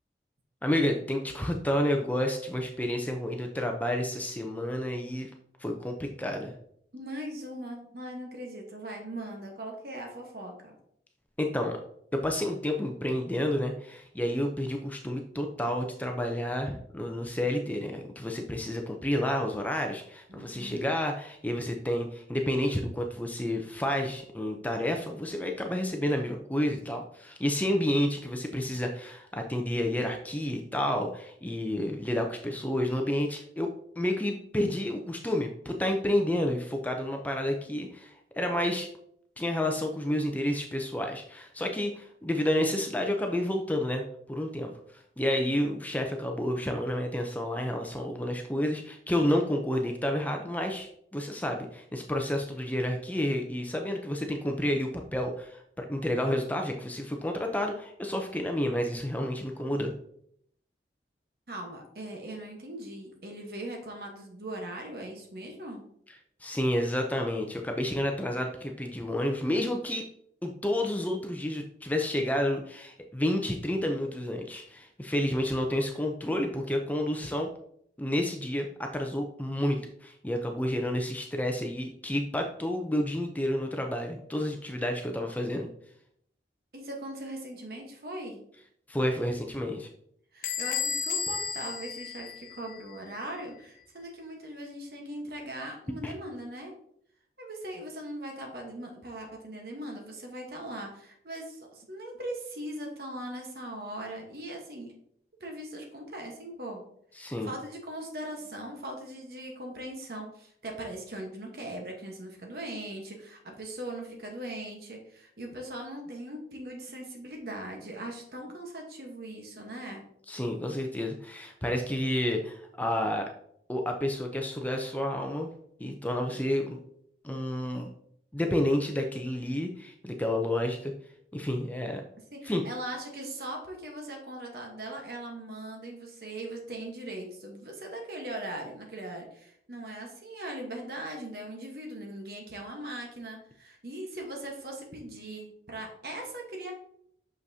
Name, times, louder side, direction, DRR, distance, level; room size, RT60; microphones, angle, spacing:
voice 1, 0.6-5.3 5.6-6.5 11.4-11.8 12.2-33.7 34.0-38.9 39.4-44.0 44.3-44.7 45.2-59.9 66.4-70.0 70.4-77.5 78.0-85.7 88.9-89.9 96.0-96.1 107.2-107.5 120.3-123.3 123.7-125.5 125.8-126.8 127.2-127.9 128.3-130.9 131.3-132.0 132.5-132.6, left 1 dB, 10° left, 3 dB, 0.5 m, -30 dB
voice 2, 6.9-10.8 20.3-20.9 61.5-65.8 86.7-88.4 90.3-96.7 97.4-104.9 105.4-106.8 107.2-120.0 126.3-126.4 132.3-146.7, right 1 dB, 60° right, 1 dB, 1.1 m, -40 dB
Bell / Door, 90.4-92.9, left 6 dB, 50° left, 0.6 m, -33 dB
6.4 x 5.7 x 2.7 m, 0.68 s
head